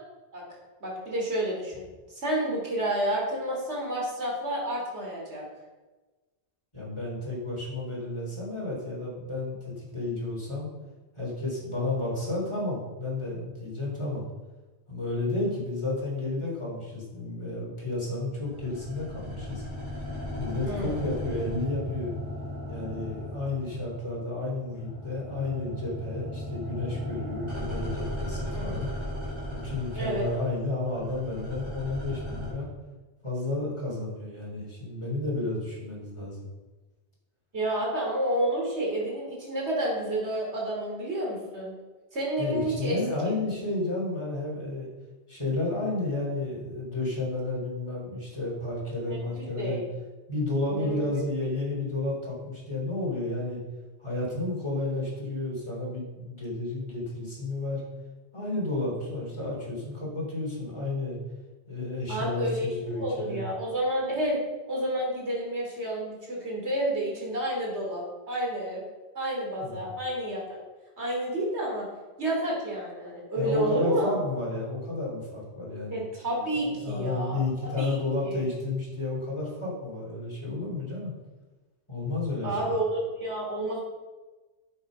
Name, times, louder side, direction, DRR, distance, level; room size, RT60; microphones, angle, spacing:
voice 1, 0.8-1.8 2.1-5.4 20.6-20.9 28.5-28.7 29.9-30.3 37.5-41.7 42.1-43.0 49.1-49.8 50.7-51.2 62.1-62.7 63.0-64.4 64.7-68.8 69.1-70.6 71.0-71.9 72.2-74.1 75.9-78.0 78.2-78.5 82.4-83.8, right 1 dB, 75° right, -3 dB, 3.3 m, -30 dB
voice 2, 6.7-10.7 11.2-14.2 14.9-19.6 20.3-22.1 22.7-28.9 29.5-32.7 33.2-36.5 42.4-44.9 45.3-49.8 50.3-53.6 54.0-57.8 58.3-61.2 61.7-63.4 69.6-69.9 73.3-76.0 76.8-81.1 81.9-82.6, left 2 dB, 25° left, -5 dB, 4.3 m, -32 dB
sound 1, 18.4-24.4 24.6-32.5, left 1 dB, 25° right, 4.2 m, -37 dB
10.0 x 7.7 x 5.4 m, 1.2 s
omnidirectional pair, 1.1 m